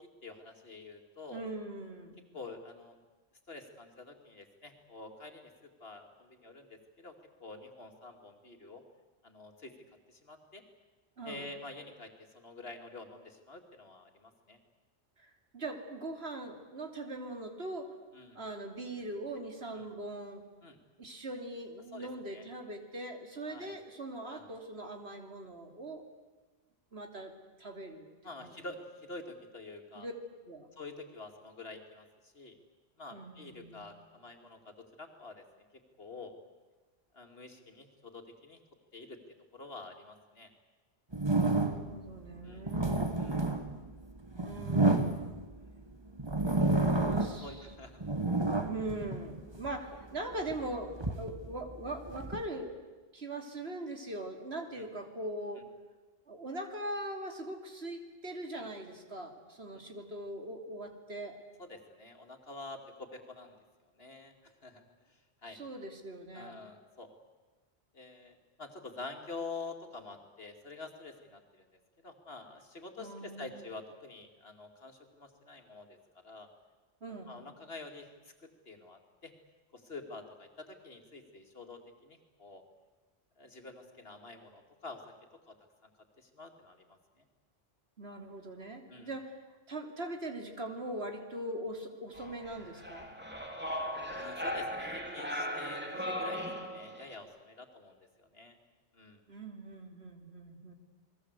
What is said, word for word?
きっていう話で言ううと、ーん。結構あの、ストレス感じた時にですね、こう帰りにスーパー、コンビニ寄るんですけど、結構にほんさんぼんビールをあの、ついつい買ってしまって、あで、ま、あ。家に帰ってそのぐらいの量を飲んでしまうってのはありますね。じゃ、ご飯の食べ物と、うん。あの、ビールをにさんぼんうん。うん。一緒あ、そうでに飲んですね。食べて、それはい。でそのうん。後、その甘いものをまた食べるってまあ、ひど感じですか？ひどい時というか、そういう時はそのぐらいいきますし、まあ、ビールか甘いものかどちらかはですね、結構、あ、無意識に衝動的に摂っているっていうところはありますね。なるほどうん。うん。ね。うーん。ま、そういうすうーん、ま、なんかでも、あ、わわ分かる気はするんですよ。なんてうん。いうかうん。こう、お腹はすごく空いてるじゃないですか、その仕事お終わって。そうですね、お腹はペコペコなんですよね。はい。そうですようん、ね。そう。で、ま、ちょっと残業とかもあって、それがストレスになってるんですけど、まあ、仕事してる最中は特にあの、間食もしてないものですから、うん、ま、おうん。腹がより空くっていうのはあって、こうスーパーとか行った時についつい衝動的にこう、あ、自分の好きな甘いものとかお酒とかをたくさん買ってしまうっていうのはありますね。なるほどね。じゃ、うん。た食べてる時間も割とおそ遅めなんですか？うん、そうですね、平均してくじぐらいですかね。やや遅めだと思うんですよね。うん。うんうん、ふんふんふん。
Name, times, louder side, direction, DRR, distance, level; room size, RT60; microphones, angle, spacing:
voice 1, 0.2-1.4 2.3-3.0 3.5-5.5 5.8-7.1 7.4-8.8 9.2-9.7 10.1-10.6 11.2-14.6 18.1-18.4 19.7-19.9 20.6-20.8 21.9-22.4 23.5-23.7 24.3-24.5 28.2-30.1 30.8-32.6 33.0-35.7 36.0-36.3 37.1-38.6 38.9-39.2 39.5-40.5 42.4-42.7 43.2-43.4 46.8-46.9 47.2-48.0 54.7-54.9 59.7-59.8 61.6-63.6 64.0-64.8 65.1-65.6 66.3-67.1 67.9-71.7 72.0-76.0 76.2-76.5 77.1-78.1 78.4-79.3 79.7-82.6 83.4-85.0 85.5-85.6 86.2-87.2 88.9-89.1 94.1-98.6 98.9-99.2, left 3 dB, 70° left, 5 dB, 2.9 m, -48 dB
voice 2, 1.3-2.2 11.2-11.5 15.2-17.9 18.3-20.4 21.0-26.0 26.9-27.3 27.6-28.1 28.4-28.6 29.9-30.1 30.5-30.7 33.1-33.9 41.4-43.2 44.4-45.4 46.5-47.7 48.6-52.8 53.1-55.6 56.3-61.4 65.5-66.6 73.0-73.7 77.0-77.4 88.0-89.3 89.7-93.1 99.3-100.7, right 1 dB, 75° right, 4 dB, 3.3 m, -41 dB
sound 1, 41.1-42.0 42.5-45.7 46.2-47.5 47.8-49.8 50.3-52.4, right 2 dB, 25° right, 1.6 m, -30 dB
sound 2, 92.1-97.1, equal, 10° right, 3.0 m, -38 dB
29.0 x 21.0 x 8.3 m, 1.3 s
omnidirectional pair, 1.1 m